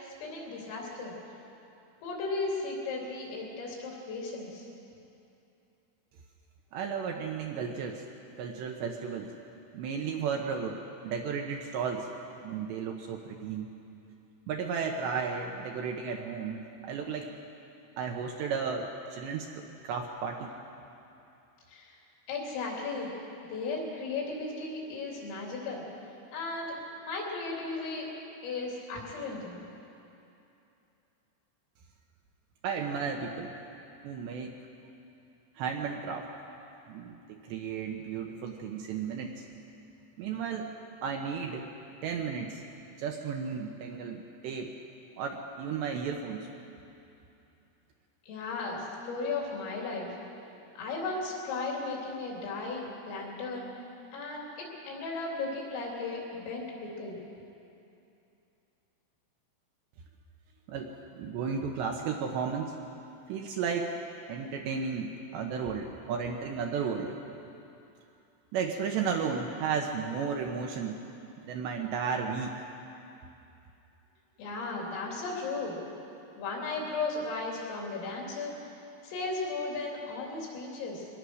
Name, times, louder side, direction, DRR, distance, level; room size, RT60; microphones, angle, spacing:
voice 1, 0.0-1.1 2.0-4.7 21.7-22.0 22.3-23.1 23.5-25.8 26.3-26.8 27.0-28.1 28.4-29.6 48.3-50.1 50.8-53.7 54.1-57.2 74.4-75.8 76.4-78.5 79.0-81.1, left 3 dB, 75° left, -2 dB, 6.1 m, -35 dB
voice 2, 6.7-8.1 8.4-9.3 9.7-12.1 12.4-13.7 14.5-17.3 18.0-20.6 32.6-33.5 34.0-34.5 35.6-36.3 36.9-39.5 40.2-40.7 41.0-41.7 42.0-42.6 43.0-44.7 45.2-46.5 60.7-62.8 63.3-64.0 64.3-67.1 68.5-71.0 71.5-72.5, right 6 dB, 75° right, 2 dB, 2.8 m, -34 dB
23.5 x 18.5 x 6.4 m, 2.8 s
omnidirectional pair, 6.0 m